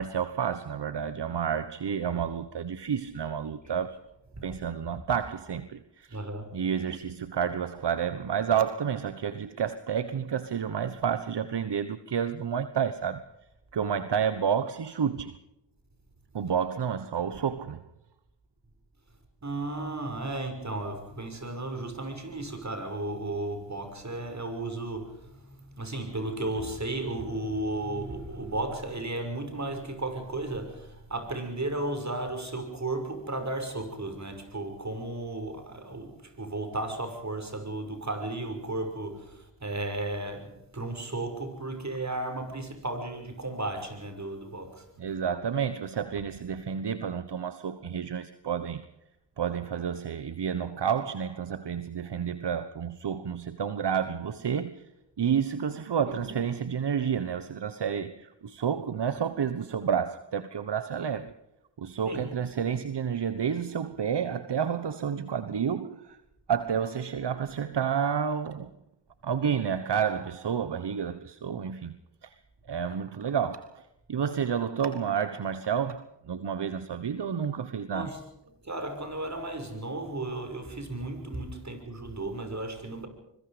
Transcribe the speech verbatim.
marcial fácil, na verdade é uma arte, é uma luta difícil, né? Uma luta pensando no ataque sempre. Uhum. E o exercício cardiovascular é mais alto também, só que eu acredito que as técnicas sejam mais fáceis de aprender do que as do Muay Thai, sabe? Porque o Muay Thai é boxe e chute. O boxe não, é só o soco, né? Ah, é, então, eu fico pensando justamente nisso, cara. O, o boxe é, é o uso, assim, pelo que eu sei, o, o, o boxe, ele é muito mais do que qualquer coisa, aprender a usar o seu corpo para dar socos, né? Tipo, como, tipo, voltar a sua força do, do quadril, o corpo, é, para um soco, porque é a arma principal de, de combate, né, do, do boxe. Exatamente, você aprende a se defender para não tomar soco em regiões que podem... podem fazer você ir via nocaute, né? Então você aprende a se defender para um soco não ser tão grave em você. E isso que você falou, a transferência de energia, né? Você transfere o soco, não é só o peso do seu braço, até porque o braço é leve. O soco Sim. é transferência de energia desde o seu pé até a rotação de quadril, até você chegar para acertar alguém, né? A cara da pessoa, a barriga da pessoa, enfim. É muito legal. E você já lutou alguma arte marcial alguma vez na sua vida ou nunca fez nada? Nossa. Cara, quando eu era mais novo, eu, eu fiz muito, muito tempo judô, mas eu acho que no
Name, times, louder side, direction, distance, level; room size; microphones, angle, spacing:
voice 1, 0.0-4.0 4.4-6.2 6.5-13.2 13.7-15.4 16.3-17.8 45.0-48.9 49.4-54.8 55.2-61.3 61.8-66.2 66.5-68.7 69.2-72.0 72.2-72.3 72.7-78.1, right 7 dB, 70° right, 1.2 m, -30 dB
voice 2, 6.1-6.6 19.4-44.9 56.0-56.4 62.0-62.3 77.9-78.2 78.6-83.1, right 2 dB, 40° right, 6.2 m, -34 dB
25.0 x 22.5 x 5.1 m
cardioid pair, 45°, 42 cm